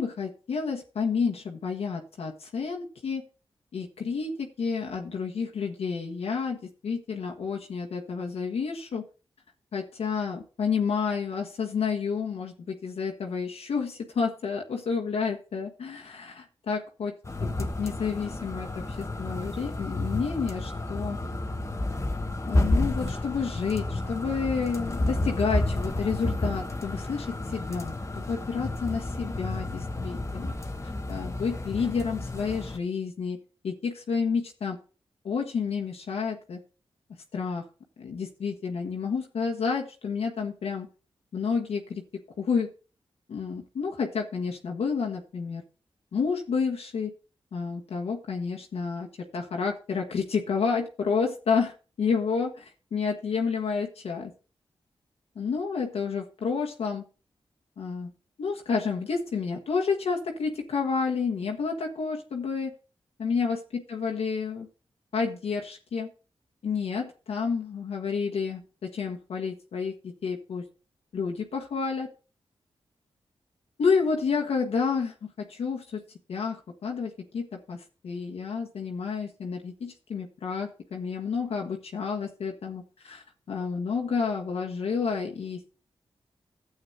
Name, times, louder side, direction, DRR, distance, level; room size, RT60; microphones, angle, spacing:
voice 1, 0.0-3.2 3.7-9.0 9.7-17.1 17.4-21.2 22.5-28.0 28.3-30.5 31.1-33.4 33.6-34.8 35.2-36.6 37.3-37.6 38.0-40.9 41.3-42.0 42.4-42.7 43.3-45.6 46.1-47.1 47.5-49.1 49.3-54.3 55.3-57.0 57.8-58.1 58.4-62.7 63.2-64.7 65.1-66.1 66.6-70.6 71.1-72.1 73.8-76.0 76.3-85.8, left 5 dB, 90° left, 1 dB, 1.4 m, -30 dB
sound 1, 17.2-32.8, left 2 dB, 30° left, 1.2 m, -31 dB
12.5 x 8.0 x 2.7 m, 0.34 s
cardioid pair, 65°, 10 cm